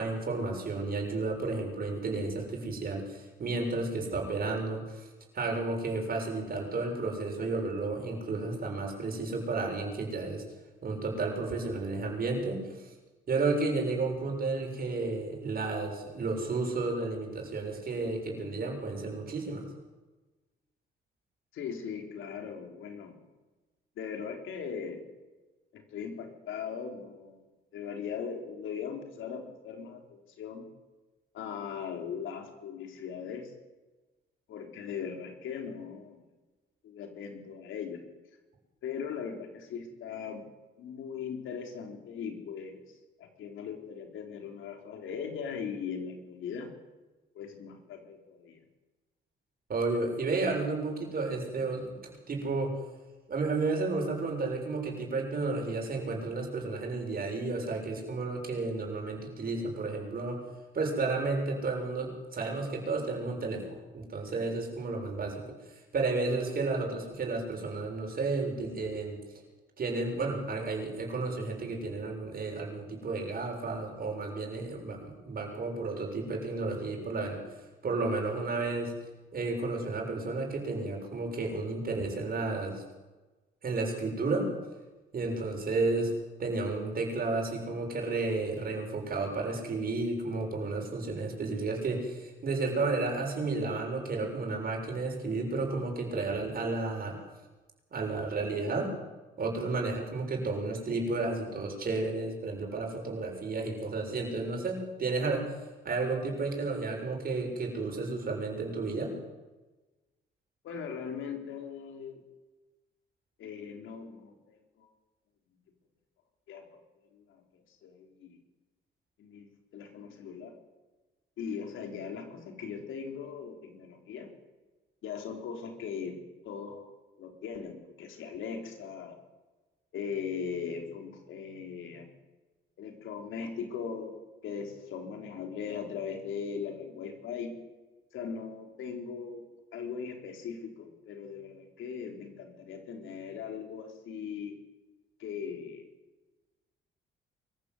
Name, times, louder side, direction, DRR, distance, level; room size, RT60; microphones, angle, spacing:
voice 1, 0.0-5.1 5.3-10.4 10.8-12.8 13.3-19.7 49.7-52.0 52.3-52.8 53.3-60.4 60.7-65.5 65.9-69.2 69.8-77.4 77.8-78.9 79.3-82.8 83.6-84.5 85.1-86.1 86.4-97.2 97.9-98.9 99.4-105.5 105.8-109.2, right 3 dB, 50° right, 1 dB, 7.2 m, -32 dB
voice 2, 21.5-23.2 24.0-25.1 25.7-27.5 27.7-30.7 31.3-33.5 34.5-36.2 36.8-38.0 38.8-40.4 40.8-42.8 43.2-46.7 47.3-48.6 85.9-86.0 110.6-112.2 113.4-114.9 116.5-116.6 117.1-118.4 119.2-120.5 121.4-124.3 125.0-126.2 126.4-126.9 127.2-129.2 129.9-132.1 132.8-134.2 134.4-137.6 138.1-139.5 139.7-144.6 145.2-145.8, left 6 dB, 80° left, 4 dB, 3.9 m, -39 dB
24.0 x 15.0 x 8.0 m, 1.2 s
cardioid pair, 90°, 20 cm